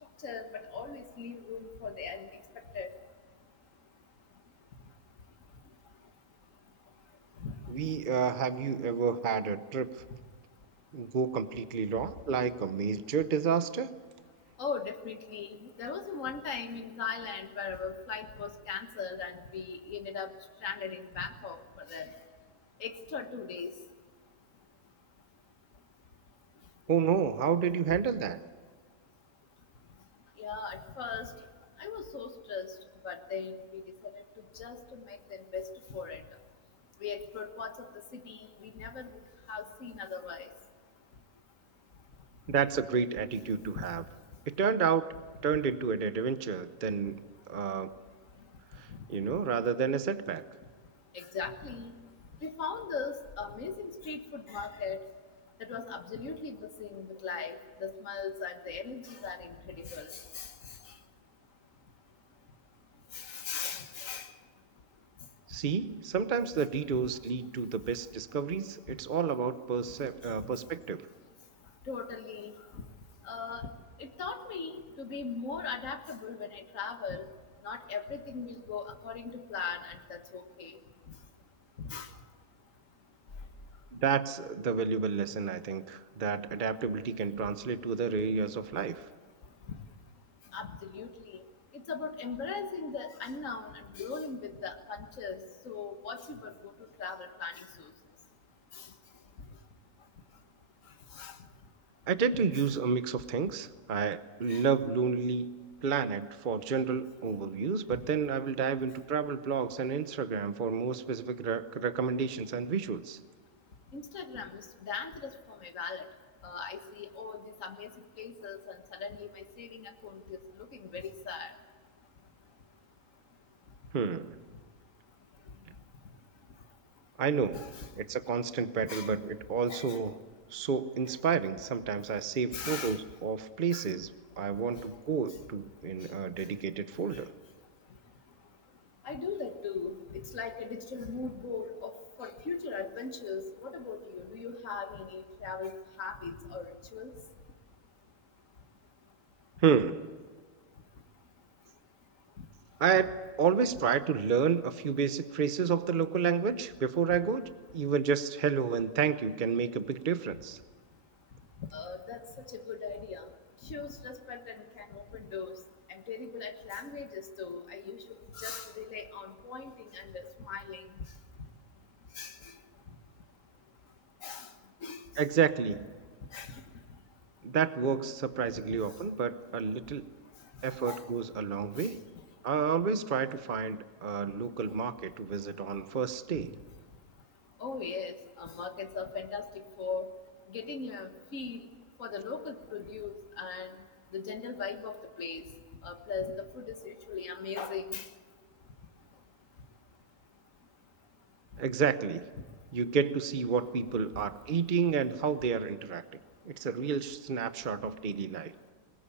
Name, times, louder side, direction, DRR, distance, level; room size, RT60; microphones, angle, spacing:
voice 1, 0.2-2.3 2.7-2.9 7.4-7.9 14.6-20.3 20.6-22.1 22.8-23.7 27.9-28.0 30.4-31.3 31.8-32.8 33.0-34.2 34.5-36.2 37.0-39.1 39.5-40.5 48.9-49.0 51.1-51.9 52.4-55.0 55.6-60.5 60.9-61.0 63.1-64.3 71.9-72.8 73.2-73.7 74.0-77.3 77.6-80.8 81.8-82.1 89.7-89.8 90.5-91.4 91.7-97.9 98.7-98.9 101.1-101.4 104.5-104.7 107.9-108.1 113.9-116.0 116.4-117.9 118.2-121.5 127.5-127.9 128.9-129.2 129.7-130.0 131.1-131.2 132.5-133.0 133.7-133.9 136.0-136.1 136.4-136.5 137.1-137.2 139.0-147.2 152.4-152.5 161.7-163.3 163.6-165.6 165.9-170.8 172.2-172.6 174.2-174.5 174.8-175.0 176.3-176.6 178.7-178.9 180.7-181.1 181.8-181.9 187.6-190.1 190.5-191.6 192.0-193.8 194.1-195.5 195.8-198.1, left 5 dB, 65° left, 6 dB, 1.8 m, -39 dB
voice 2, 7.7-9.9 10.9-14.0 26.9-28.4 42.5-44.0 44.5-45.0 45.4-47.9 48.8-50.4 65.5-71.1 83.9-89.1 102.1-105.5 105.8-113.2 123.9-124.4 127.2-127.6 128.0-130.2 130.5-134.1 134.4-137.3 149.6-150.1 152.8-153.1 153.4-160.6 175.2-175.8 177.4-180.1 180.6-182.0 182.4-186.5 201.6-202.2 202.7-206.0 206.4-208.5, right 6 dB, 45° right, 12 dB, 0.9 m, -30 dB
22.0 x 20.5 x 8.5 m, 1.5 s
omnidirectional pair, 1.5 m